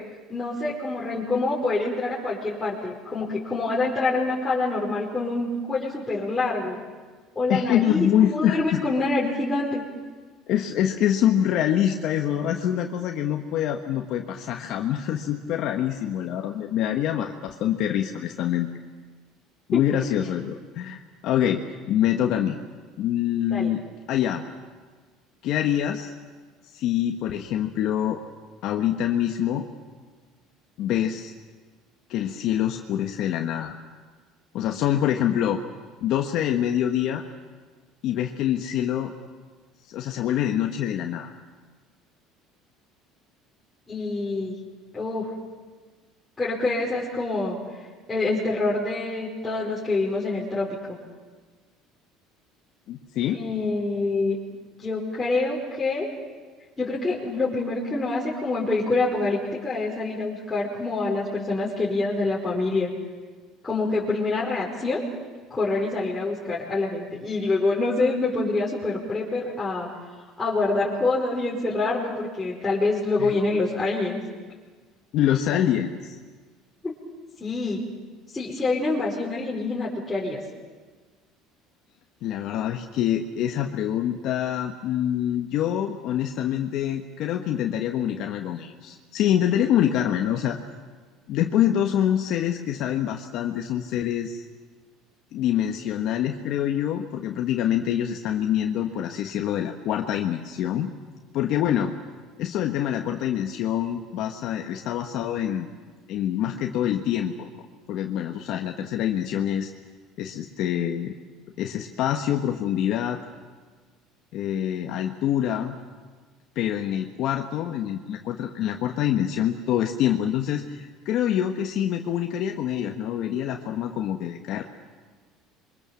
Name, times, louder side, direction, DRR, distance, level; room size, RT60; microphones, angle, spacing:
voice 1, 0.3-6.8 7.3-9.8 19.7-19.8 23.5-23.7 43.9-44.6 44.9-45.3 46.4-47.6 48.1-50.6 53.3-54.4 54.8-56.1 56.8-62.9 63.6-65.0 65.5-69.9 70.4-74.2 76.8-76.9 77.4-77.8 78.3-80.4, left 3 dB, 15° left, -7 dB, 4.9 m, -26 dB
voice 2, 7.5-8.8 10.5-18.7 19.7-21.6 21.9-22.6 23.0-23.8 24.1-24.4 25.4-26.1 26.7-28.2 28.6-29.6 30.8-31.3 32.1-33.7 34.5-35.6 36.0-37.2 38.0-39.1 39.9-41.3 52.9-53.4 73.2-73.3 75.1-76.2 82.2-90.6 91.3-94.4 95.3-100.9 101.3-101.9 102.4-105.7 106.1-107.5 107.9-109.7 110.2-111.1 111.6-113.2 114.3-115.7 116.5-124.6, left 10 dB, 60° left, 3 dB, 1.5 m, -25 dB
27.5 x 24.0 x 7.2 m, 1.4 s
cardioid pair, 120°, 0 cm